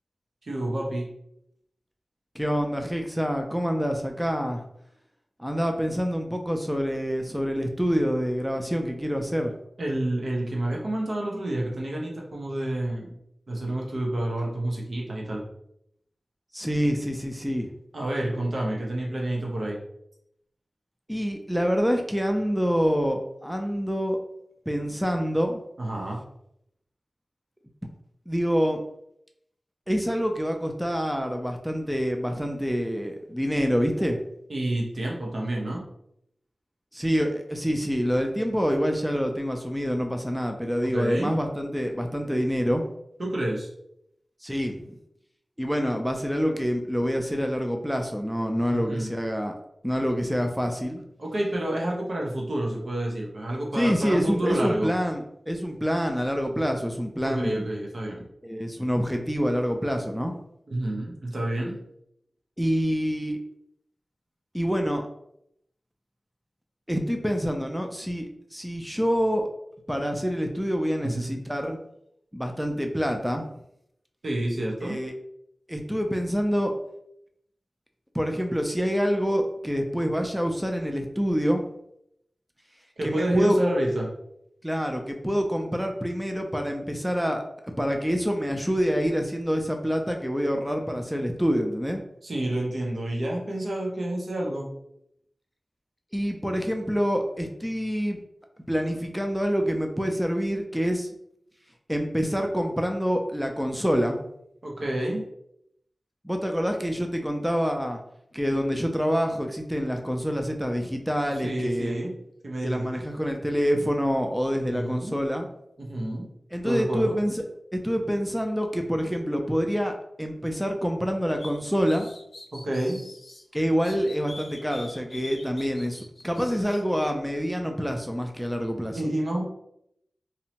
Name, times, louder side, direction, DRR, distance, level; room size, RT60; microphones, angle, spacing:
voice 1, 0.4-1.1 9.8-13.1 13.5-15.4 17.9-19.8 25.8-26.2 34.5-35.8 40.8-41.3 43.2-43.7 48.7-49.1 51.2-54.9 57.2-58.2 60.7-61.8 71.0-71.4 74.2-75.0 83.0-84.1 92.2-94.7 104.6-105.2 111.4-112.1 112.4-113.0 114.7-115.2 115.8-116.2 116.6-117.2 122.5-123.0 128.9-129.4, right 1 dB, 65° right, -2 dB, 0.7 m, -29 dB
voice 2, 2.4-4.6 5.4-9.5 16.5-17.7 21.1-24.2 24.7-25.6 28.3-28.8 29.9-34.2 36.9-42.8 44.4-45.0 45.6-49.5 49.8-51.0 53.8-57.7 58.4-60.3 62.6-63.4 64.5-65.1 66.9-69.5 69.9-71.8 72.3-73.5 74.8-75.1 75.7-76.7 78.1-81.7 83.0-83.6 84.6-92.0 96.1-98.2 98.7-101.1 101.9-104.2 106.2-108.0 108.3-112.0 112.6-115.5 116.5-117.4 117.7-122.1 123.5-129.0, equal, ahead, 4 dB, 0.4 m, -26 dB
sound 1, 121.4-123.4 123.8-126.8, left 2 dB, 65° left, 0.5 m, -45 dB
2.6 x 2.1 x 2.8 m, 0.76 s
cardioid pair, 50°, 0 cm